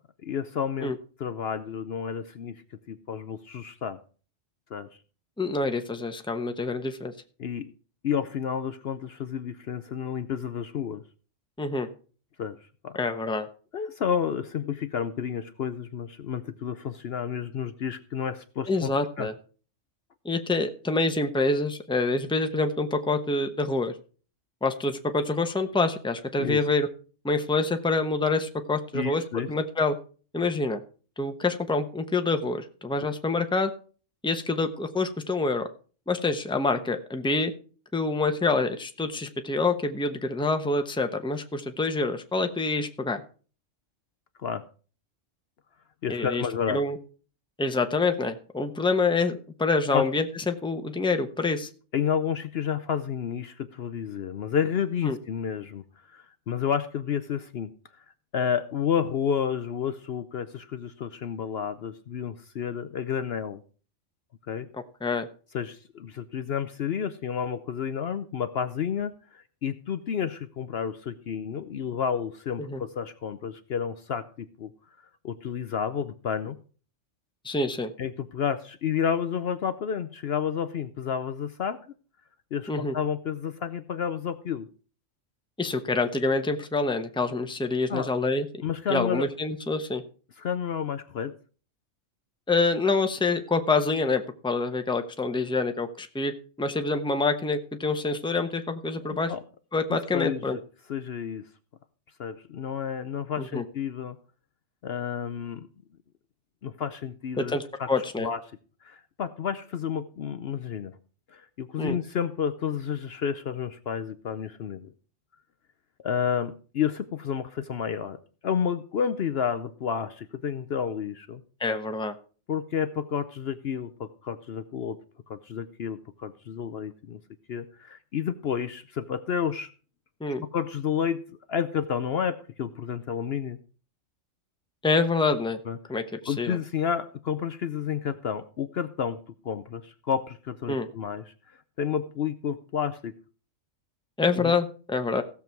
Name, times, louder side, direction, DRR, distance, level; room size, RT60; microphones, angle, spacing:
voice 1, 0.2-0.9 1.2-2.6 2.9-4.0 4.7-4.9 7.4-7.7 8.0-11.0 12.4-12.6 12.8-13.0 13.7-18.9 19.2-19.3 26.4-26.6 28.9-29.5 44.4-44.6 46.0-46.8 49.9-50.0 51.9-55.8 56.1-57.7 58.3-63.6 64.5-64.7 65.5-74.7 75.2-76.6 78.0-81.8 82.5-84.7 87.9-88.1 88.6-89.3 90.4-91.3 99.1-99.4 100.1-100.6 100.9-101.4 102.2-104.2 104.8-105.7 106.6-107.9 108.2-108.4 108.8-111.0 111.3-114.9 116.0-121.4 122.5-125.0 125.3-127.2 127.5-129.7 130.5-131.2 131.5-133.6 135.7-135.8 136.3-139.2 139.4-141.2 141.8-143.1 144.4-144.5, left 8 dB, 60° left, 11 dB, 0.8 m, -30 dB
voice 2, 5.4-7.1 11.6-11.9 12.9-13.5 18.7-19.3 20.2-23.9 24.6-26.9 27.2-30.0 30.3-30.8 31.2-33.7 34.2-35.7 36.1-37.5 37.9-43.2 46.1-46.4 46.7-47.0 47.6-51.7 55.0-55.2 64.7-65.3 72.6-72.8 77.4-77.9 82.7-82.9 85.6-88.5 88.9-90.0 92.5-96.3 96.6-99.3 99.7-100.6 103.4-103.6 107.4-108.3 111.8-112.0 121.6-122.1 130.2-130.4 134.8-135.6 135.9-136.6 140.7-140.9 144.2-145.2, left 3 dB, 5° left, 7 dB, 0.8 m, -26 dB
16.0 x 7.1 x 4.6 m, 0.39 s
omnidirectional pair, 1.3 m